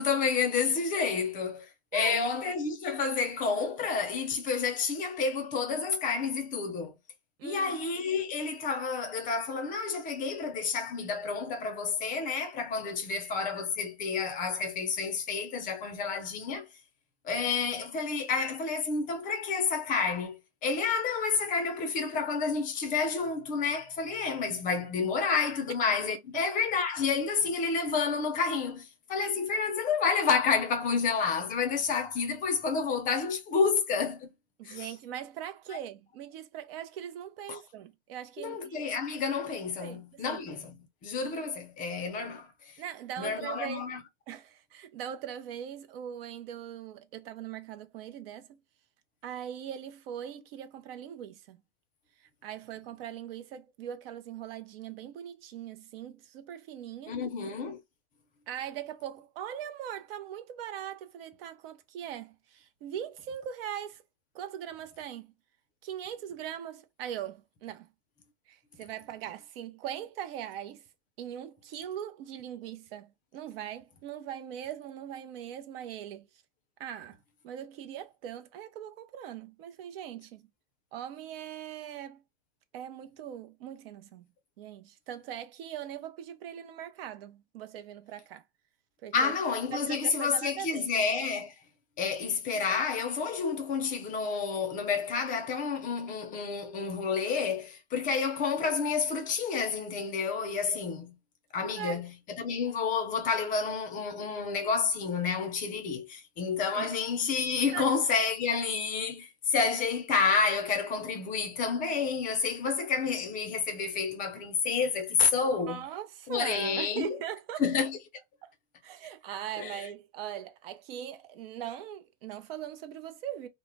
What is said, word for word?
também é desse jeito. É, ontem a gente foi fazer compra e, tipo, eu já tinha pego todas as carnes e tudo. E Hum. aí ele tava, eu tava falando, não, eu já peguei para deixar a comida pronta para você, né? Para quando eu estiver fora você ter as refeições feitas, já congeladinha. É, eu falei, eu falei assim, então para que essa carne? Ele, ah, não, essa carne eu prefiro para quando a gente estiver junto, né? Eu falei, é, mas vai demorar e tudo mais. Ele, é verdade. E ainda assim ele levando no carrinho. Eu falei assim, Fernando, você não vai levar a carne para congelar, você vai deixar aqui, depois quando eu voltar a gente busca. Gente, mas pra quê? Me diz pra... Eu acho que eles não pensam. Eu acho que... Não sei, amiga, não pensam. Não pensam. Juro pra você. É normal. Não, da outra normal, vez... normal. Da outra vez, o Wendel... Eu tava no mercado com ele dessa. Aí ele foi e queria comprar linguiça. Aí foi comprar linguiça, viu aquelas enroladinhas bem bonitinhas, assim, super fininha. Uhum. Aí daqui a pouco, olha amor, tá muito barato. Eu falei, tá, quanto que é? vinte e cinco reais. Quantos gramas tem? quinhentos gramas. Aí eu, não. Você vai pagar cinquenta reais em um quilo de linguiça. Não vai, não vai mesmo, não vai mesmo. Aí ele, ah, mas eu queria tanto. Aí acabou comprando. Mas foi, gente, homem é, é muito, muito sem noção. Gente, tanto é que eu nem vou pedir pra ele ir no mercado, você vindo pra cá. Porque ah, não, inclusive se você quiser... É, esperar, eu vou junto contigo no, no mercado, é até um, um, um, um rolê, porque aí eu compro as minhas frutinhas, entendeu? E assim, amiga, eu também vou vou estar levando um, um, um negocinho, né? Um tiriri. Então a gente consegue ali se ajeitar, eu quero contribuir também. Eu sei que você quer me, me receber feito uma princesa, que sou. Nossa! Porém. Ai, mas olha, aqui não, não falando sobre você, viu?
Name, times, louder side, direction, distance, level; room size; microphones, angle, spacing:
voice 1, 0.0-6.9 7.4-16.7 17.2-34.3 34.7-34.9 35.7-35.8 37.5-37.6 38.4-42.8 43.2-44.0 57.1-57.8 89.1-91.5 92.0-101.2 101.5-115.8 116.3-117.1 117.6-118.0 119.6-119.9, left 5 dB, 25° left, 0.5 m, -30 dB
voice 2, 7.4-7.8 34.6-38.8 39.8-40.4 42.8-43.9 44.3-48.6 49.2-51.6 52.4-57.2 58.5-64.0 64.3-65.3 65.8-67.9 68.5-70.8 71.2-76.3 76.8-77.2 77.4-80.4 80.9-82.2 82.7-84.3 84.6-88.4 89.0-89.3 89.7-90.9 101.6-102.0 106.7-107.0 107.7-107.9 115.7-117.6 118.4-118.5 118.8-123.5, right 10 dB, 60° right, 0.6 m, -40 dB
2.2 x 2.0 x 3.2 m
hypercardioid pair, 130°, 34 cm